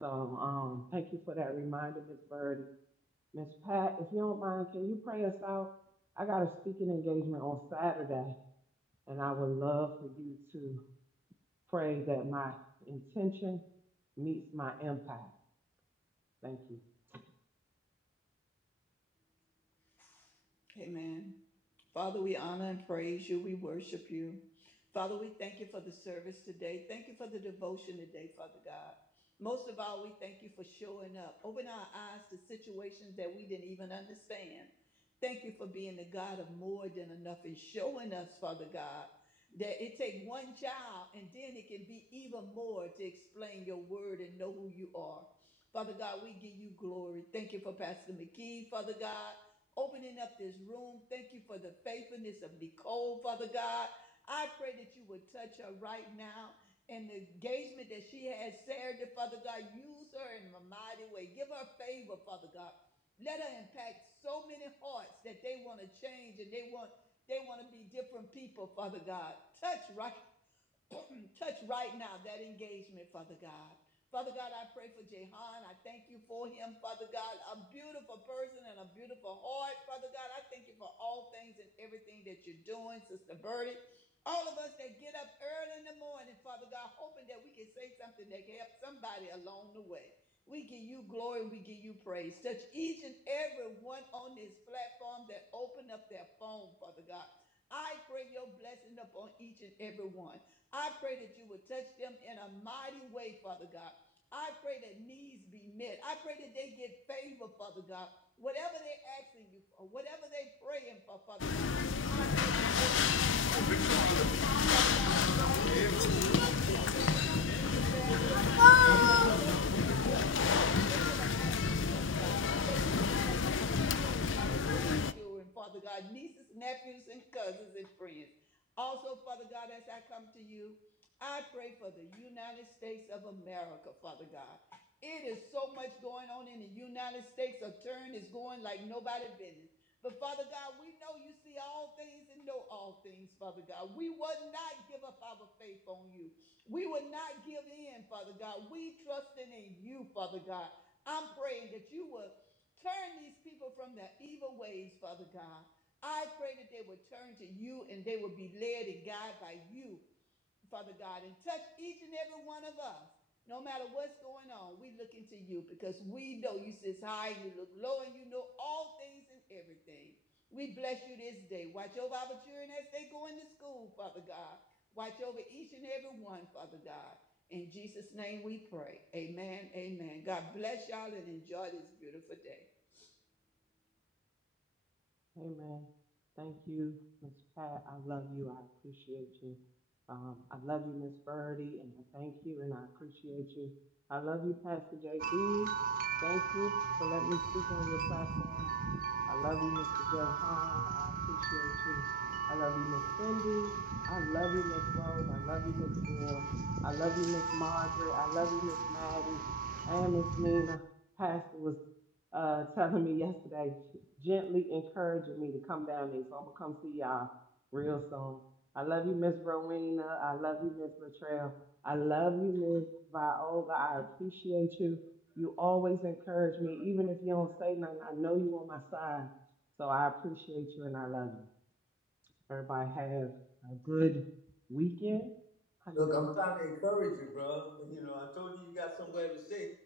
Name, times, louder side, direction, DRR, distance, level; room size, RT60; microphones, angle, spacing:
voice 1, 0.0-2.7 3.3-5.7 6.2-8.3 9.1-10.8 11.7-12.6 12.9-13.6 14.2-15.3 16.4-16.8 17.1-17.2 185.4-185.9 186.4-187.0 187.2-187.3 187.6-189.6 190.1-193.7 194.1-195.7 196.2-196.7 197.0-198.7 199.3-202.0 202.5-203.7 204.1-206.4 206.8-209.4 209.9-210.8 211.2-211.8 212.3-213.7 214.2-217.3 217.7-218.4 218.7-221.5 221.8-225.0 225.4-229.3 229.8-231.4 232.5-233.3 233.6-234.2 234.7-235.3 235.9-236.0, right 1 dB, 10° right, 6 dB, 1.1 m, -37 dB
voice 2, 20.0-20.4 20.7-21.3 21.9-34.7 34.9-49.4 49.8-62.7 63.2-66.9 67.3-69.4 69.6-70.2 70.9-73.7 74.1-90.1 90.5-97.3 97.7-103.9 104.3-108.1 108.4-111.7 112.1-122.3 122.6-128.3 128.8-130.7 131.2-150.7 151.1-152.3 152.8-155.6 156.0-160.0 160.7-163.1 163.5-170.1 170.5-174.6 175.0-177.2 177.5-182.6 182.9-183.1, left 1 dB, 10° left, 3 dB, 1.1 m, -46 dB
sound 1, 111.4-125.1, left 6 dB, 85° left, 0.7 m, -29 dB
sound 2, 195.2-210.8, right 6 dB, 45° right, 0.7 m, -36 dB
voice 3, 235.9-239.7, left 1 dB, 45° left, 2 dB, 5.2 m, -36 dB
19.0 x 13.0 x 5.9 m, 0.69 s
head